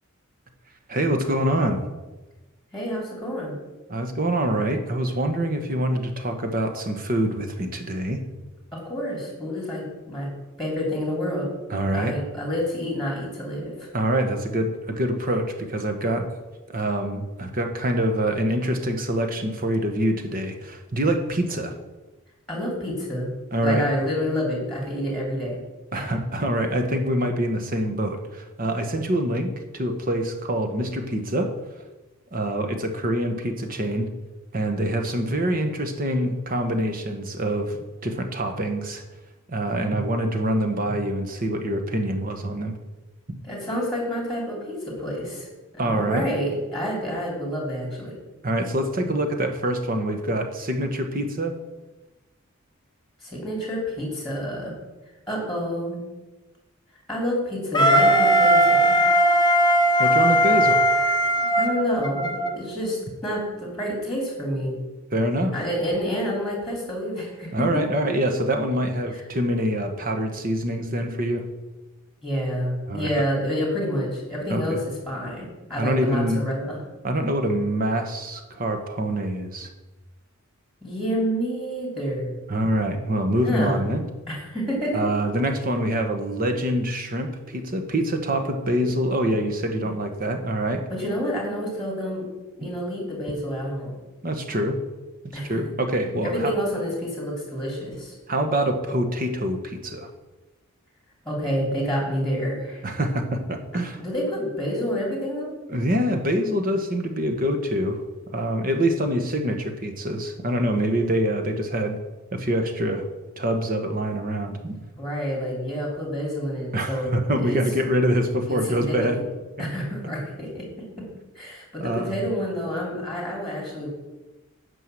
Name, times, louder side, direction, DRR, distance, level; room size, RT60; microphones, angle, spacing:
voice 1, 0.9-1.8 3.9-8.2 11.7-12.2 13.9-16.3 16.7-21.7 23.5-23.9 25.9-31.5 32.3-34.1 34.5-39.0 39.5-42.8 43.3-43.4 45.8-46.3 48.4-51.5 60.0-60.8 65.1-65.5 67.5-71.5 72.9-73.1 74.5-74.8 75.8-76.4 77.0-79.7 82.5-84.0 84.9-90.8 94.2-94.8 95.4-96.5 98.3-100.1 102.8-104.0 105.7-108.0 108.3-112.0 112.3-113.0 113.4-114.8 116.7-119.2 119.6-119.7 121.8-122.2, right 1 dB, 40° right, 6 dB, 1.2 m, -25 dB
voice 2, 2.7-3.5 8.7-10.3 10.6-11.5 11.9-13.9 22.5-23.3 23.6-25.6 25.9-26.1 43.4-45.5 45.8-48.1 53.2-54.7 55.3-56.0 57.1-59.0 61.6-64.7 65.5-67.7 69.1-69.2 72.2-76.8 80.8-82.4 83.4-83.8 84.3-85.0 90.9-92.3 92.6-94.0 95.3-95.6 96.2-98.2 101.2-102.8 104.0-105.5 115.0-117.1 117.4-117.6 118.5-119.2 119.6-120.7 121.0-121.1 121.3-123.9, equal, ahead, -3 dB, 3.0 m, -28 dB
Wind instrument woodwind instrument, 57.7-62.5, right 1 dB, 20° left, 0.8 m, -18 dB
9.3 x 5.6 x 7.6 m, 1.1 s
head